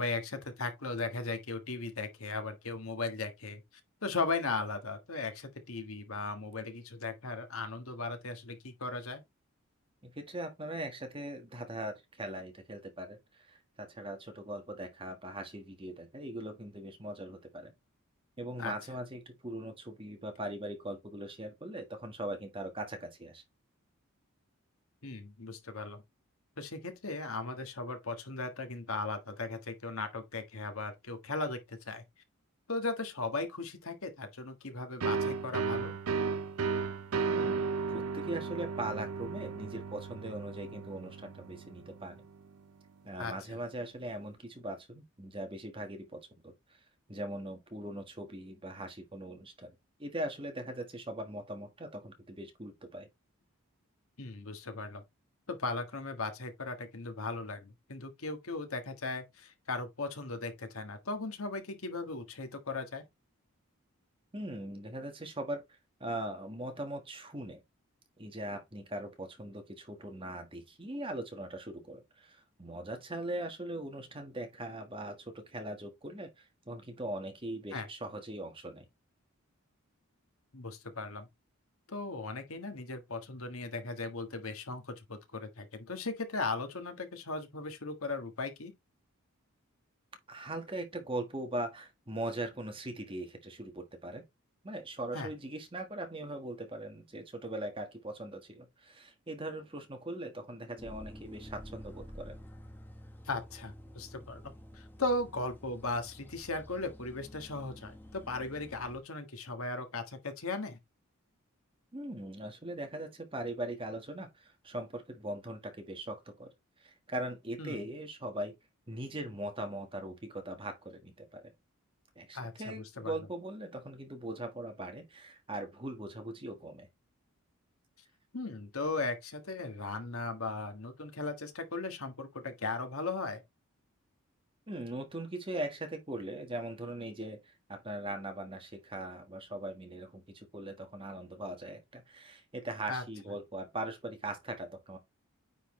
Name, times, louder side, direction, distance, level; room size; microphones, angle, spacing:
voice 1, 0.0-3.6 4.0-9.2 18.6-18.7 25.0-26.0 26.6-32.0 32.7-35.9 43.2-43.3 54.2-55.0 55.5-63.0 77.7-77.9 80.5-81.3 81.9-88.7 95.1-95.3 103.2-104.4 104.7-110.8 117.6-117.8 122.3-123.1 128.3-133.4 142.9-143.0, left 3 dB, 75° left, 1.5 m, -37 dB
voice 2, 10.0-17.7 18.4-23.4 37.3-42.2 43.0-46.5 47.1-49.7 50.0-53.1 64.3-67.6 68.2-78.8 90.3-94.2 94.6-102.4 111.9-116.5 116.8-118.5 118.9-121.5 122.1-126.9 134.7-145.0, right 1 dB, 25° right, 1.5 m, -40 dB
sound 1, 35.0-42.5, right 5 dB, 90° right, 0.6 m, -35 dB
sound 2, 100.8-109.0, equal, 10° left, 1.1 m, -50 dB
9.2 x 4.1 x 3.2 m
head